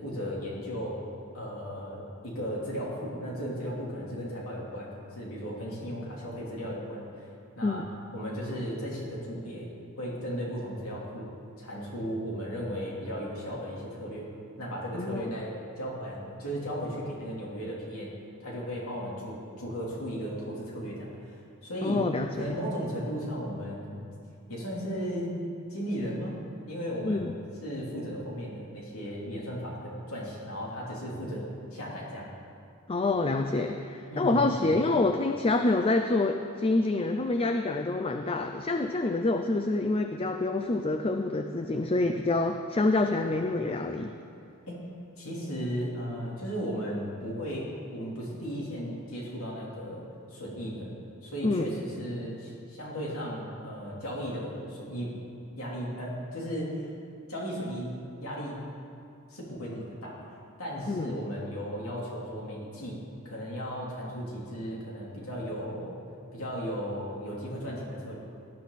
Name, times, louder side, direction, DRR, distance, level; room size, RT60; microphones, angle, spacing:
voice 1, 0.0-1.0 1.3-7.3 7.6-9.7 10.0-11.3 11.6-14.3 14.6-18.1 18.4-21.4 21.6-22.0 22.3-24.0 24.5-25.3 25.7-27.3 27.6-32.3 34.1-34.7 44.7-44.8 45.2-50.0 50.3-50.9 51.2-55.1 55.6-56.9 57.3-57.9 58.2-58.6 59.3-60.3 60.6-63.0 63.3-65.9 66.3-68.2, equal, 80° left, -5 dB, 3.6 m, -35 dB
voice 2, 14.9-15.3 21.8-22.6 27.0-27.3 32.9-44.1 51.4-51.7 60.9-61.1, left 2 dB, 25° left, 5 dB, 0.5 m, -27 dB
18.5 x 10.5 x 4.2 m, 2.6 s
head